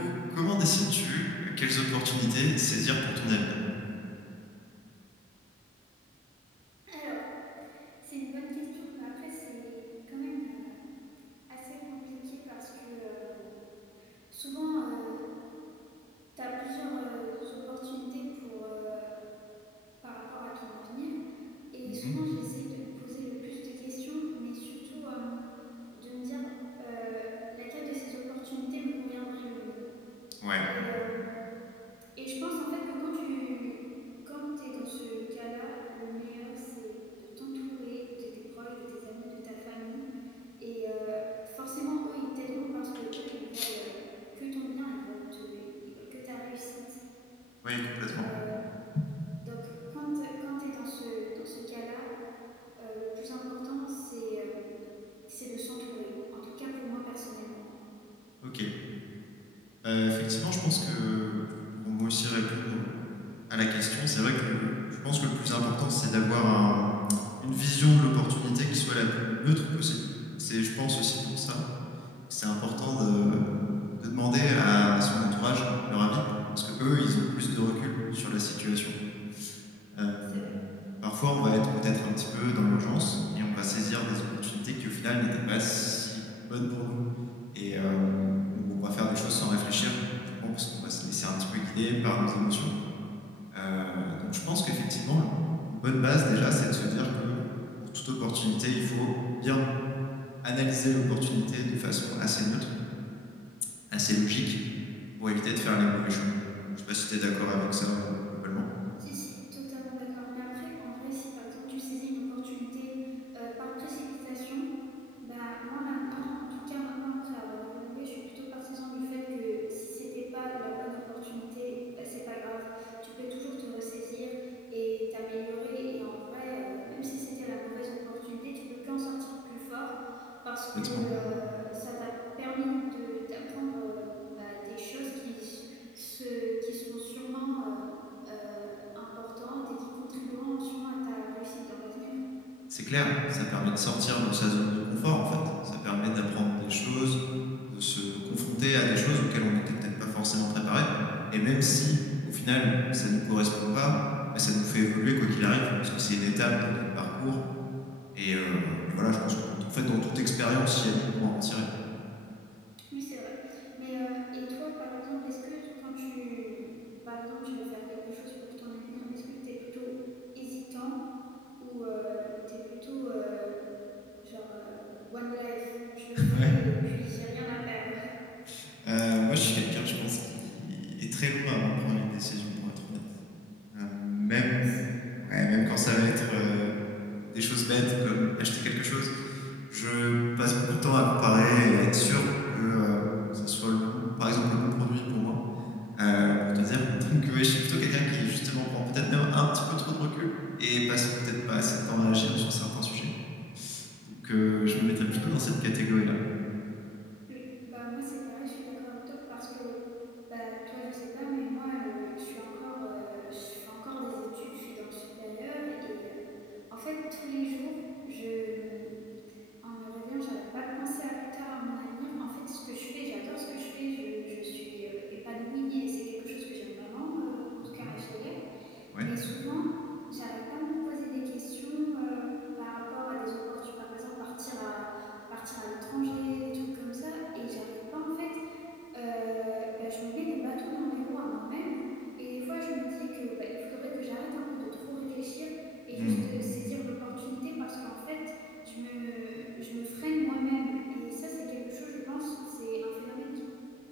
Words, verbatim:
Comment décides-tu quelles opportunités saisir pour ton avenir? Alors, c'est une bonne question, mais après c'est quand même, heu, assez compliqué parce que, heu, souvent, heu, tu as plusieurs, heu, opportunités pour, heu, par rapport à ton avenir et Mmh souvent mh. j'essaye de me poser le plus de questions, mais surtout, hem, de me dire, heu, laquelle de ces opportunités me conviendrait le mieux Ouais. et hem et je pense en fait que quand tu quand tu es dans ce cas-là, le meilleur c'est de t'entourer de tes proches, de tes amis, de ta famille et heu, forcément eux, ils t'aideront parce qu'eux, ils veulent, heu, que ton bien, ils veulent te ils veulent que ta réussite. Oui, complètement. Heu, donc quand quand tu es dans ce dans ce cas-là, heu, le plus important c'est, hem, c'est de s'entourer. En tout cas pour moi personnellement. OK. Heu, effectivement, je pense que pour moi aussi répondre à la question, c'est vrai que le je pense que le plus important, c'est d'avoir un une vision de l'opportunité qui soit la plus neutre possible. C'est je pense aussi pour ça, que c'est important de de demander à son entourage leur avis, parce qu'eux, ils ont plus de recul sur la situation. C'est Hem, vrai. Parfois, on va être peut-être un petit peu dans l'urgence et on va saisir des opportunités qui, au final, n'étaient pas si bonnes pour nous et hem, donc on va faire des choses sans réfléchir, simplement parce qu'on va se laisser un petit peu guider par nos émotions. Heu, donc je pense qu'effectivement, une bonne base déjà, c'est de se dire que pour toute opportunité, il faut bien analyser l'opportunité de façon assez neutre, assez logique, pour éviter de faire les mauvais choix. Je sais pas si tu es d'accord avec ça, heu, globalement? Si, si, totalement d'accord. Mais après, en vrai, si par exemple tu saisis une opportunité, heu, par précipitation, bah, moi maintenant, en tout cas maintenant après avoir évolué, je suis plutôt partisan du fait que si c'était pas la bonne opportunité, bah, c'est pas grave. Tu peux toujours te ressaisir et t'améliorer et en vrai, heu, même si c'était la mauvaise opportunité, tu peux qu'en sortir plus fort parce que, Complètement. heu, ça t'a permis de d'apprendre, heu, bah, des choses qui s se qui seront sûrement, heu heu, importantes et qui contribueront sûrement à ta réussite dans l'avenir. C'est clair, ça permet de sortir de sa zone de confort, en fait. Ça permet d'apprendre des choses, de se confronter à des choses auxquelles on n'était peut-être pas forcément préparé. Et même si, au final, ça ne nous correspond pas, bah, ça nous fait évoluer quoi qu'il arrive, parce que c'est une étape de notre parcours. Et, euh, et voilà, je pense qu'en fait, dans toute expérience, il y a du bon à en tirer. Oui, c'est vrai. Mais, heu et toi, par exemple, est-ce que quand tu par exemple, tu veux faire quelque chose pour ton avenir, est-ce que tu es plutôt hésitant ou, heu, tu es plutôt, heu, genre, heu, one life, je le fais et puis j'ai rien à perdre? Euh, moi, je suis quelqu'un, je pense, qui est très loin avant de prendre une décision, pour être honnête. Euh, Ah même, mince. ouais, même quand ça va être euh, des choses bêtes comme acheter quelque chose, je passe beaucoup de temps à comparer et à être sûr que euh, ça soit le bon, par exemple, le bon produit pour moi, euh, pour te dire. Donc, ouais, je suis plutôt quelqu'un qui, justement, prend peut-être même un petit peu trop de recul et passe peut-être pas assez de temps à agir sur certains sujets. Donc, euh, je me mettrais plutôt dans cette catégorie-là. Oui, bah, moi, c'est pareil, je suis d'accord avec toi parce que, bah, toi, je sais pas, mais moi, heu, je suis encore, heu, je fais encore des études, je suis dans le supérieur et heu, en fait, tous les jours, je, mmh, en me réveillant, j'arrête pas de penser à plus tard, à mon avenir. En fait, ce que je fais, j'adore ce que je fais, je je suis, heu, épanouie et c'est quelque chose que j'aime vraiment, heu, en tout cas ma filière. Ouais. Mais souvent, j'arrête pas de me poser des questions, heu, par rapport à des opportunités, par exemple partir à partir à l'étranger, des trucs comme ça et j'arrive pas en fait, heu, bah, je me mets des bâtons dans les roues à moi-même et des fois je me dis que, bah, il faudrait que j'arrête un peu de trop réfléchir et juste, heu, Hmm. saisir l'opportunité parce qu'en fait, je me je me freine moi-même et ça, c'est quelque chose, je pense, c'est un phénomène qui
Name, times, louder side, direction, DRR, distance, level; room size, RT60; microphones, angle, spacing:
voice 1, 0.0-3.6 22.0-22.1 30.4-30.7 43.5-43.7 47.6-48.3 58.4-58.7 59.8-63.1 63.5-66.9 67.4-70.1 70.4-71.6 72.3-76.2 76.5-78.9 79.3-79.6 79.9-80.5 81.0-87.0 87.5-92.7 93.5-95.3 95.7-97.4 97.8-99.6 100.4-102.7 103.9-104.6 105.2-106.3 106.9-108.6 130.9-131.0 142.7-145.4 145.8-147.2 147.7-150.9 151.3-152.0 152.2-154.0 154.3-157.4 158.1-161.7 176.2-176.5 178.5-183.0 183.7-184.7 185.2-186.7 187.2-193.1 193.3-195.4 196.0-200.3 200.6-203.1 203.6-206.2 227.8-227.9 228.9-229.1 245.9-246.3, left 2 dB, 75° left, -1 dB, 0.3 m, -28 dB
voice 2, 6.9-10.8 11.5-13.6 14.0-15.3 16.4-19.2 20.0-21.4 21.7-25.5 25.9-26.5 26.8-29.8 30.6-31.4 32.2-33.8 34.3-44.0 44.4-46.9 47.7-48.6 49.4-52.2 52.8-54.8 55.3-57.7 72.7-72.9 80.3-80.5 88.0-88.3 109.0-114.8 115.2-137.9 138.2-142.2 162.8-170.0 170.3-171.1 171.6-173.6 174.2-178.2 184.2-185.0 198.0-198.4 205.1-205.3 207.3-209.8 210.3-216.2 216.7-219.0 219.3-229.8 230.1-238.6 238.9-253.5, right 1 dB, 25° right, -5 dB, 0.4 m, -38 dB
3.3 x 2.2 x 2.3 m, 2.8 s
head